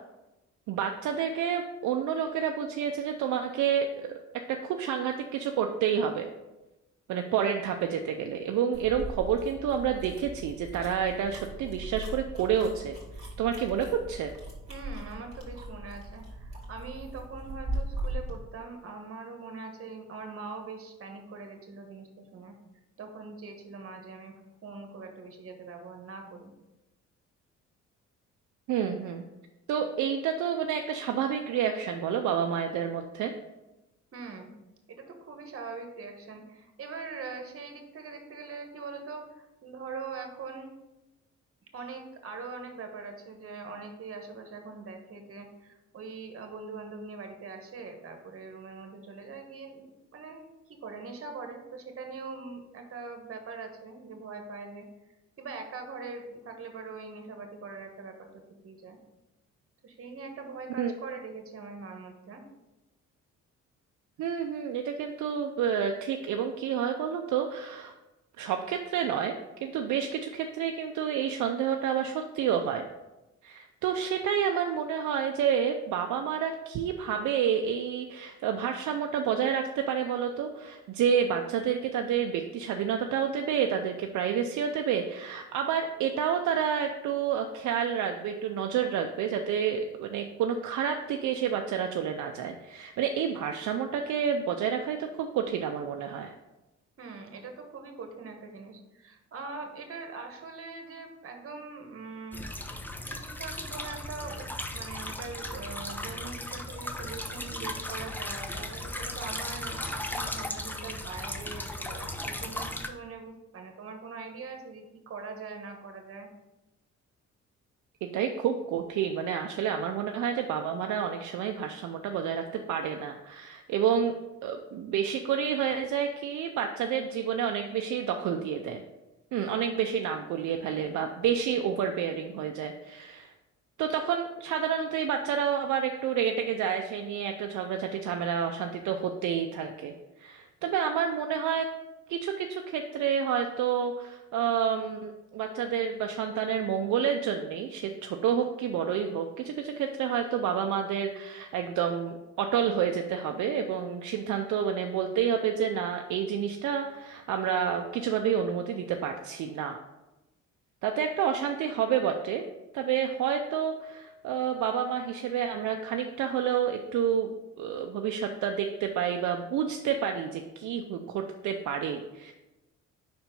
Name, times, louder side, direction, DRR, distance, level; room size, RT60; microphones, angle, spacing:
voice 1, 0.7-4.1 4.5-6.3 7.1-13.0 13.4-14.3 28.7-29.2 29.7-33.3 60.8-60.9 64.2-67.9 68.4-69.4 69.6-72.9 73.4-96.3 118.0-124.1 124.4-128.8 129.3-133.3 133.8-139.9 140.2-141.7 142.1-159.8 160.8-162.4 162.7-167.3 167.6-172.3, right 8 dB, 75° right, 4 dB, 0.6 m, -29 dB
sound 1, 8.7-18.4, right 1 dB, 20° right, 2.2 m, -39 dB
voice 2, 14.7-22.5 23.0-24.3 24.6-26.5 34.1-34.5 34.9-40.7 41.7-54.9 55.4-58.3 58.6-59.0 59.8-62.4 97.0-102.4 103.1-116.3, right 4 dB, 50° right, 4 dB, 1.3 m, -42 dB
sound 2, 102.3-112.9, left 1 dB, 5° left, 0.6 m, -36 dB
5.2 x 4.4 x 5.3 m, 1.0 s
cardioid pair, 90°, 30 cm